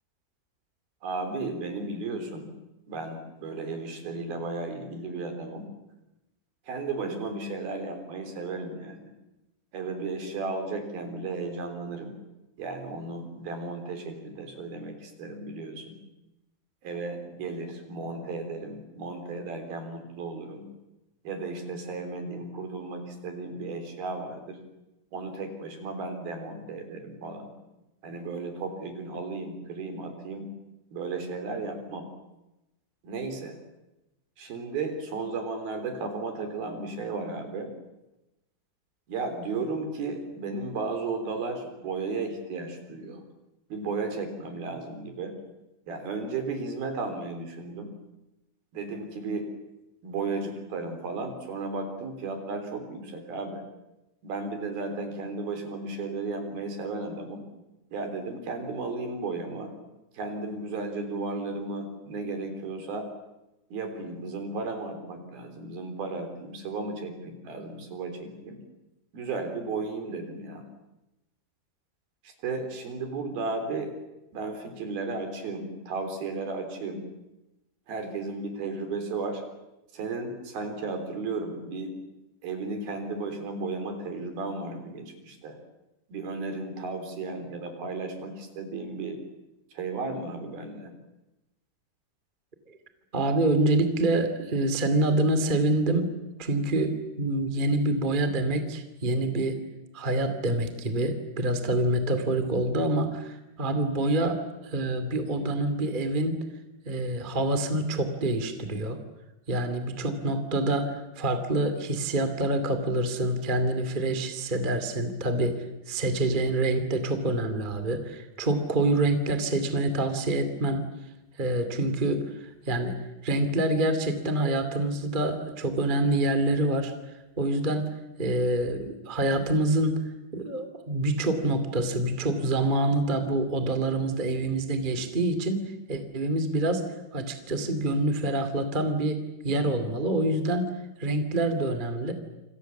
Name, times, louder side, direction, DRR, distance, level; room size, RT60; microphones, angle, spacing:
voice 1, 1.0-2.5 2.9-5.7 6.7-9.1 9.7-12.2 12.6-16.0 16.8-20.7 21.3-24.6 25.1-27.5 28.0-30.5 30.9-32.1 33.0-33.6 34.4-37.7 39.1-43.2 43.7-45.3 45.9-47.9 48.7-49.5 50.0-53.6 54.2-57.4 57.9-59.7 60.1-63.1 63.7-68.6 69.1-70.7 72.4-73.9 74.3-77.1 77.9-79.4 79.9-81.9 82.4-85.6 86.1-89.2 89.7-90.9, right 3 dB, 60° right, 6 dB, 5.4 m, -34 dB
voice 2, 93.1-96.1 96.4-99.6 99.9-106.4 106.8-109.0 109.5-120.8 121.4-122.3 122.6-122.9 123.2-126.9 127.4-127.9 128.2-130.0 130.3-136.8 137.1-140.7 141.0-142.1, right 1 dB, 15° right, 8 dB, 1.6 m, -26 dB
28.0 x 27.0 x 7.2 m, 0.97 s
omnidirectional pair, 4.9 m